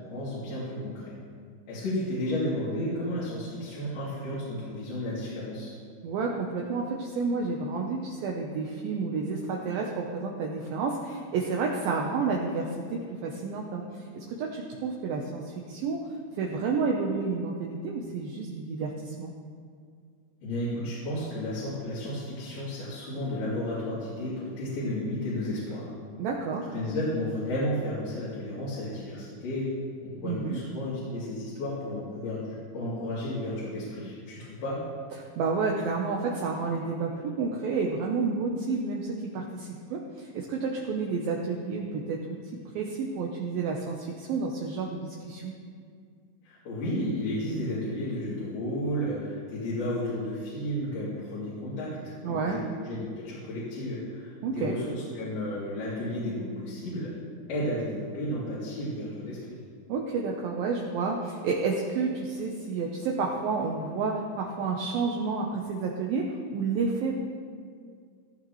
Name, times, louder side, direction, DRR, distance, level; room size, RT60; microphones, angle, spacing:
voice 1, 0.0-1.1 1.7-5.7 20.4-25.9 26.7-29.7 30.0-34.8 46.4-57.1 57.5-59.4, left 1 dB, 55° left, -10 dB, 4.6 m, -32 dB
voice 2, 6.0-16.0 16.4-19.3 26.2-26.6 30.2-30.6 35.2-42.3 42.7-45.5 52.2-52.6 54.4-54.8 59.9-67.1, right 4 dB, 85° right, 0 dB, 2.0 m, -30 dB
17.5 x 14.5 x 3.1 m, 2.1 s
omnidirectional pair, 5.5 m